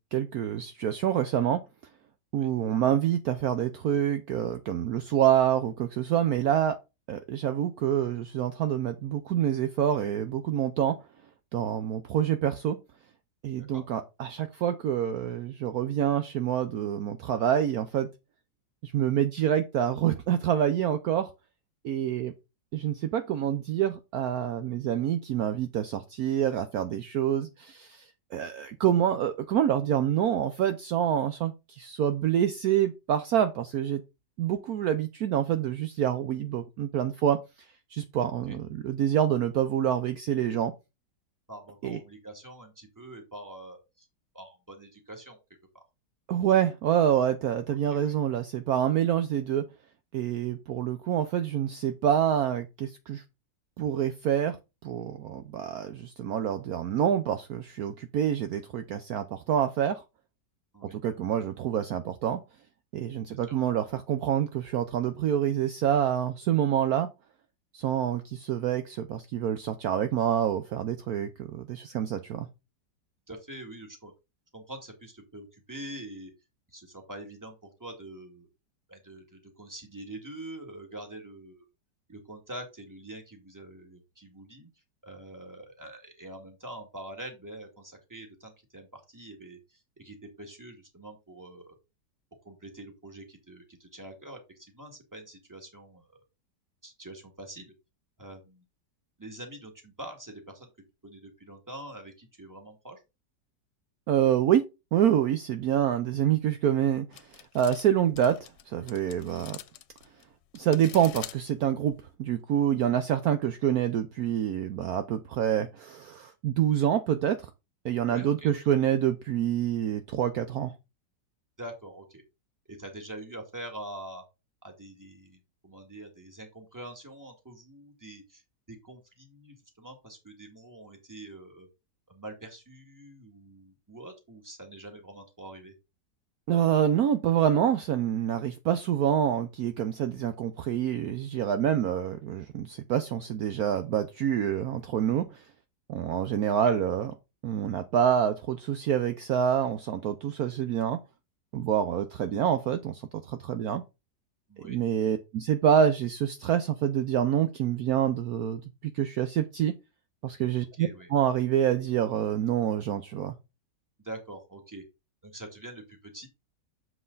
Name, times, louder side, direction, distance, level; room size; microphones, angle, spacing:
voice 1, 0.1-1.6 2.3-6.8 7.1-11.0 11.5-12.8 13.4-18.1 18.8-21.3 21.8-22.3 22.7-28.0 28.3-34.0 34.4-37.4 37.9-40.7 41.8-42.0 46.3-49.7 50.1-53.2 53.8-54.6 54.8-60.0 60.9-62.4 62.9-67.1 67.7-72.5 104.1-104.6 104.9-109.6 110.5-117.5 117.8-120.7 136.5-145.4 145.9-147.1 147.4-151.0 151.5-153.0 153.3-153.8 154.6-159.7 160.2-163.3, right 10 dB, 70° right, 1.1 m, -27 dB
voice 2, 41.5-44.1 44.3-45.4 47.7-48.1 60.7-61.0 63.3-63.7 73.3-74.1 74.5-76.3 76.7-78.5 78.9-81.7 82.1-84.7 85.0-91.7 92.4-96.2 96.8-97.7 98.2-98.6 99.2-100.7 101.0-103.0 118.1-118.6 121.6-122.2 122.7-124.2 124.6-128.4 128.7-131.7 132.1-135.7 146.6-146.7 154.5-154.8 160.8-161.1 164.0-164.8 165.2-166.3, right 1 dB, 10° right, 2.0 m, -45 dB
sound 1, 107.1-112.1, left 12 dB, 80° left, 1.3 m, -46 dB
7.4 x 5.6 x 3.9 m
omnidirectional pair, 1.9 m